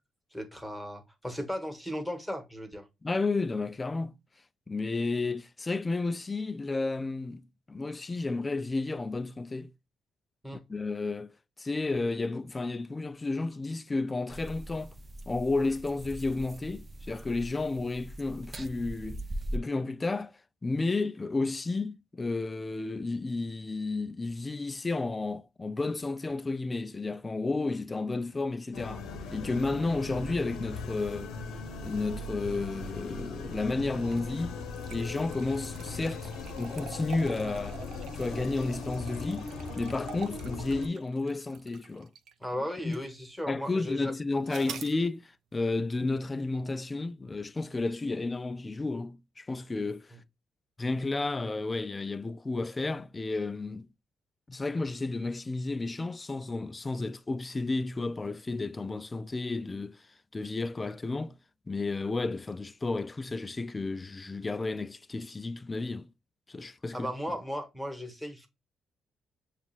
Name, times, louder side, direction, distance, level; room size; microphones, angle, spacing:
voice 1, 0.3-2.9 10.4-10.6 42.4-44.1 44.7-44.8 50.1-50.2 66.9-68.5, equal, 5° left, 1.2 m, -36 dB
voice 2, 3.0-4.2 4.7-9.7 10.7-11.3 11.6-14.9 15.3-19.2 19.5-20.3 20.6-29.0 29.3-31.3 31.8-34.6 34.9-37.8 38.1-39.5 39.8-42.1 42.8-43.0 43.5-50.1 50.8-53.9 54.5-60.0 60.3-61.4 61.7-66.1 66.5-67.4, left 3 dB, 25° left, 0.3 m, -32 dB
sound 1, 14.3-19.6, right 1 dB, 30° right, 0.6 m, -41 dB
sound 2, 28.7-40.9, left 3 dB, 90° left, 1.0 m, -39 dB
sound 3, 34.0-42.4 42.9-43.0 44.5-45.0, right 7 dB, 70° right, 0.5 m, -46 dB
6.9 x 2.4 x 2.4 m
cardioid pair, 90°, 0 cm